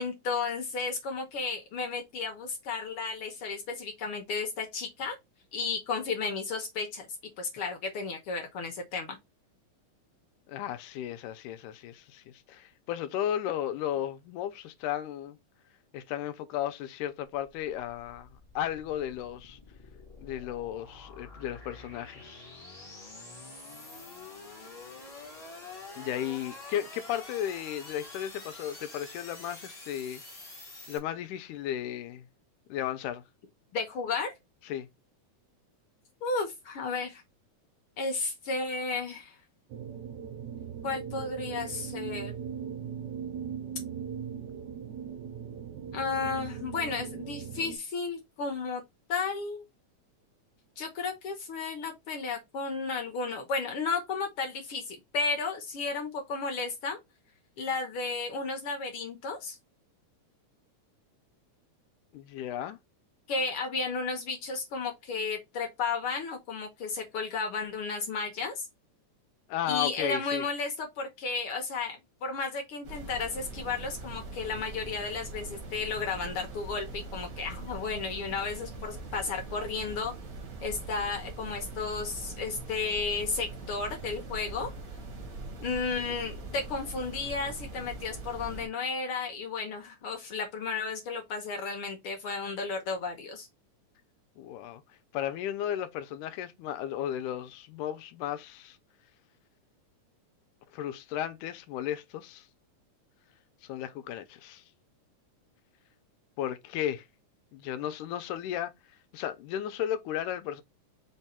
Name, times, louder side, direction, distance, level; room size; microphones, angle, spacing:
voice 1, 0.0-5.2 5.5-7.1 7.4-9.2 33.7-34.3 36.2-37.2 38.0-39.4 40.8-42.4 45.9-48.8 49.1-49.6 50.8-57.0 57.6-59.6 63.3-68.7 69.7-80.1 80.6-84.7 85.6-93.5, left 4 dB, 70° left, 1.3 m, -33 dB
voice 2, 10.5-15.4 15.9-18.3 18.6-19.6 20.2-22.4 26.0-30.2 30.9-32.2 32.7-33.2 34.7-34.9 62.1-62.8 69.5-70.4 94.4-94.8 95.1-98.8 100.7-102.5 103.7-104.6 106.4-107.1 107.5-108.7 109.1-110.6, left 11 dB, 85° left, 2.1 m, -34 dB
sound 1, 17.7-31.0, left 2 dB, 40° left, 0.5 m, -47 dB
sound 2, 39.7-47.8, right 7 dB, 75° right, 1.9 m, -39 dB
sound 3, 72.8-88.7, right 3 dB, 55° right, 1.0 m, -42 dB
5.3 x 2.2 x 4.2 m
omnidirectional pair, 3.6 m